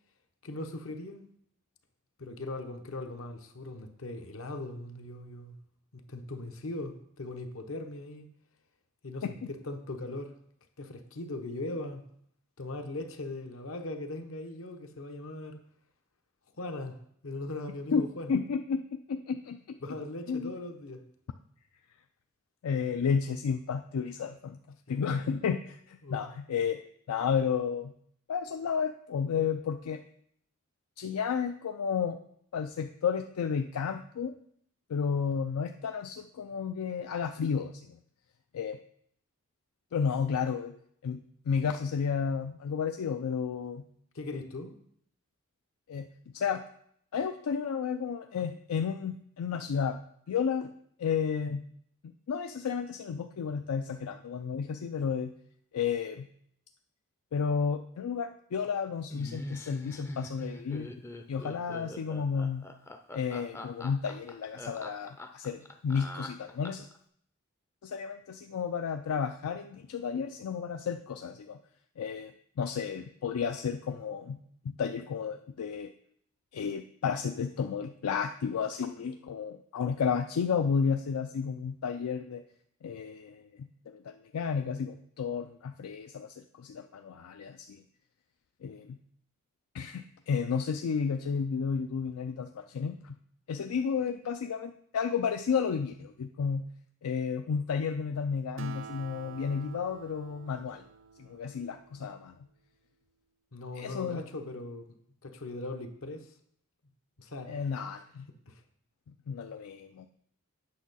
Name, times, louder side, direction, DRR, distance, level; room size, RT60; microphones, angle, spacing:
voice 1, 0.4-1.3 2.2-5.6 5.9-8.3 9.0-10.3 10.8-12.0 12.6-15.6 16.6-17.0 17.2-18.3 19.8-21.0 24.9-25.1 26.0-26.3 44.1-44.8 103.5-104.9 105.2-106.3 107.2-107.5 108.5-108.6, left 2 dB, 70° left, 7 dB, 0.8 m, -39 dB
voice 2, 17.9-19.8 20.3-20.5 22.6-24.6 24.9-26.8 27.1-27.9 28.3-30.0 31.0-32.2 32.5-34.3 34.9-38.0 38.5-38.8 39.9-40.7 41.0-43.8 45.9-46.1 46.3-46.6 47.1-50.0 50.3-50.7 51.0-51.6 52.0-55.3 55.7-56.3 57.3-60.9 61.3-62.7 63.1-66.9 67.8-71.6 72.0-72.3 72.6-74.4 74.6-75.9 76.5-82.4 82.8-87.8 88.6-89.0 89.7-93.2 93.5-96.7 97.0-100.8 101.2-102.4 103.7-104.2 107.5-108.3 109.3-110.1, left 6 dB, 85° left, 7 dB, 0.4 m, -32 dB
Laughter, 59.1-67.0, left 1 dB, 10° left, 0.4 m, -43 dB
Acoustic guitar, 98.6-102.3, right 7 dB, 60° right, 0.4 m, -47 dB
8.5 x 6.0 x 4.0 m, 0.67 s
head